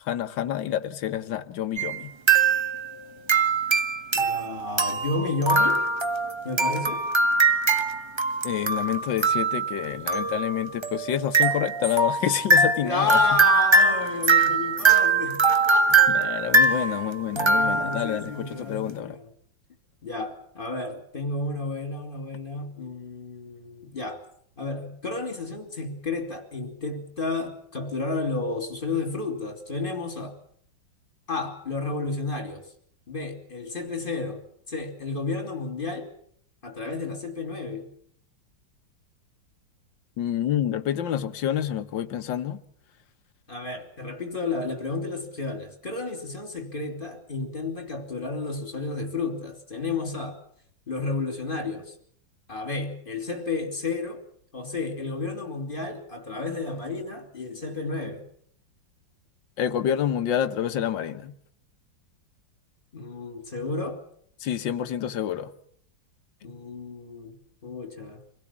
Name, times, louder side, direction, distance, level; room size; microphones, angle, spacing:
voice 1, 0.0-2.1 8.4-13.2 16.1-19.2 40.2-42.6 59.6-61.3 64.4-65.5, left 10 dB, 70° left, 1.7 m, -28 dB
Music Box, 1.8-2.0 2.3-2.9 3.3-18.2, right 3 dB, 20° right, 0.8 m, -22 dB
voice 2, 4.1-5.8 6.4-7.0 12.8-16.2 16.7-19.3 20.0-24.3 24.6-30.4 31.3-32.6 33.1-34.4 34.7-36.1 36.6-37.9 43.5-50.4 50.9-51.9 52.5-54.2 54.5-58.3 62.9-64.0 66.4-68.2, left 3 dB, 25° left, 3.0 m, -31 dB
25.5 x 17.0 x 7.3 m
omnidirectional pair, 2.1 m